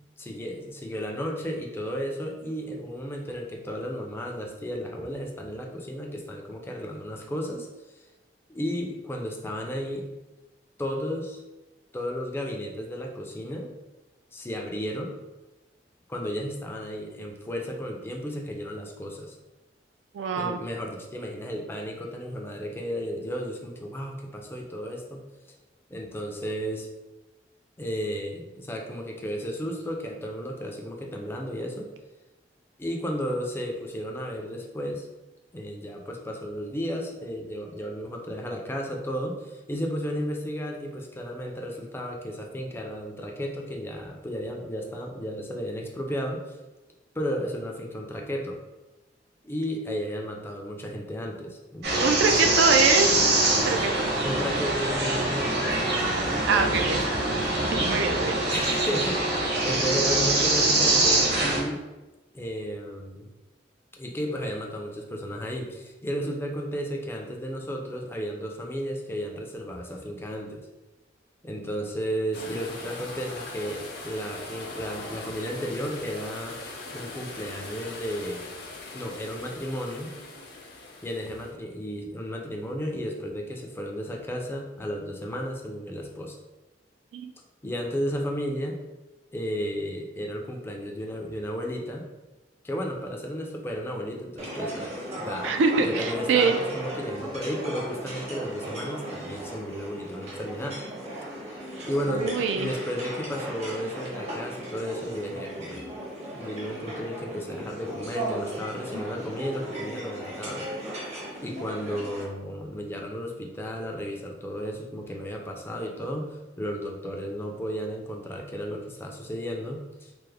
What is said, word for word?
Sigue, siguió la noche y todo eso, y en un momento en el que todas las mamás, las tías, las abuelas están en la cocina, que están como que arreglando unas cosas, y cuando estaban ahí, todos, todos los gabinetes de la cocina se abrieron cuando ellas estaban ahí en fuerza con el tiempo y se cayeron las cosas. Eh, Wow. Mejor dicho, te imaginas el pánico tan hijo de madre que les dio. Yo es como que, wow, ¿qué pasó? Y todo esto. Entonces, eh, o sea, como que quedó ese susto, que a todo el mundo quedó así como que temblando y eso. Y cuando se pusieron a ver después, eh, ya pues pasó los días, eh, ya, ya volvimos otra vez a la casa, todo, y se pusieron a investigar y pues claramente resultaba que esa finca era un traqueto que ya, pues ya, habían- ya, estaba, ya se le habían expropiado, pero es una finca un traqueto. Y ahí habían matado a mucha gente antes. ¿Un Entonces, traqueto es? un traqueto es una finca. Ah, ok. Muy bien, muy bien. Entonces era una finca gigante y, eh, y que pues habían matado a muchas personas ahí. Y resulta que acontece que antes de nosotros habían dos familias que habían reservado esa finca antes. Entonces, y resulta que acontece que la, la, la familia anterior era un cumpleaños de... No, era un matrimonio y, en ese matri- y un matrimonio y después de que se fueron de esa casa, a las dos semanas se murió la esposa. Y antes de esa familia eh, era el cumpleaños de una, de una abuelita, que bueno, para ser honesto, pues era una abuelita, entonces pues va, yo también estaba Sí. pues como que yendo por ahí, pero justamente a las dos semanas también se murió la abuelita de una enfermedad. Y bueno, y Uy. después de que pasó eso en la casa y todo eso, yo dejé de comer. Llegó un punto en el que empecé a dejar de comer, ya no estaba recibiendo la comida, la comida no me gustaba. Y cuando me llevaron al hospital a revisar todo eso, como que me había pasado y todo, los doctores no podían encontrar qué era lo que estaba sucediendo.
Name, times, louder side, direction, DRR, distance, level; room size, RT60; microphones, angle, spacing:
voice 1, 0.0-7.7 8.5-10.1 10.8-11.4 11.9-13.7 14.3-15.2 16.1-19.3 20.3-25.2 25.9-26.9 27.8-31.9 32.8-35.1 35.5-46.6 47.1-48.6 49.4-52.6 54.2-56.2 56.5-57.0 58.5-59.3 59.6-61.8 62.3-63.3 63.9-70.7 71.4-76.6 76.9-78.5 78.9-80.1 81.0-86.4 87.6-88.8 89.3-92.1 92.6-100.8 101.8-105.8 106.3-110.7 111.4-120.1, equal, 15° left, 1 dB, 0.4 m, -33 dB
voice 2, 20.1-20.6 52.0-54.1 56.4-57.0 57.7-58.4 87.1-87.3 95.4-96.6 101.8-102.7, right 4 dB, 75° right, 6 dB, 0.3 m, -24 dB
sound 1, 51.8-61.6, right 2 dB, 60° right, 1.0 m, -24 dB
sound 2, 72.3-81.5, left 2 dB, 60° left, 0.6 m, -40 dB
sound 3, 94.4-112.2, right 1 dB, 35° right, 0.7 m, -36 dB
3.3 x 2.0 x 3.3 m, 1.1 s
head